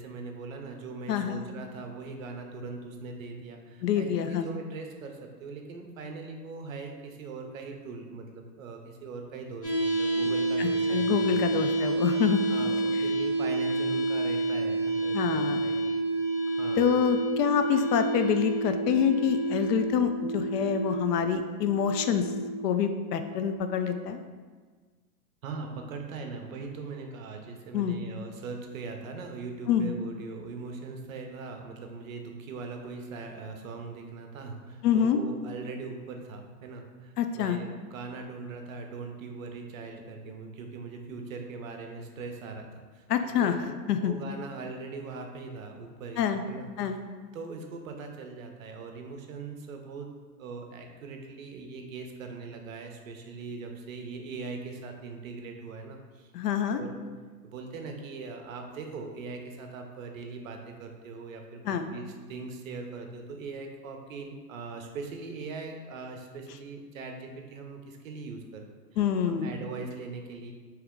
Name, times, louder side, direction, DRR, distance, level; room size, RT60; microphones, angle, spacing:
voice 1, 0.0-11.5 12.5-16.1 16.5-16.9 25.4-42.7 42.9-43.6 44.0-47.0 47.3-50.1 50.4-56.3 56.7-56.9 57.4-68.6 69.3-70.5, right 4 dB, 55° right, 3 dB, 0.6 m, -40 dB
voice 2, 1.1-1.5 3.8-4.5 10.6-12.4 15.1-15.6 16.8-22.3 22.6-24.2 27.7-28.0 29.7-29.9 34.8-35.2 37.2-37.6 43.1-43.5 43.9-44.1 46.2-46.4 46.8-47.0 56.3-56.8 61.7-61.9 69.0-69.6, left 8 dB, 75° left, 8 dB, 0.5 m, -26 dB
sound 1, 9.6-23.6, right 2 dB, 25° left, 0.5 m, -29 dB
3.3 x 2.9 x 3.6 m, 1.5 s
hypercardioid pair, 155°, 49 cm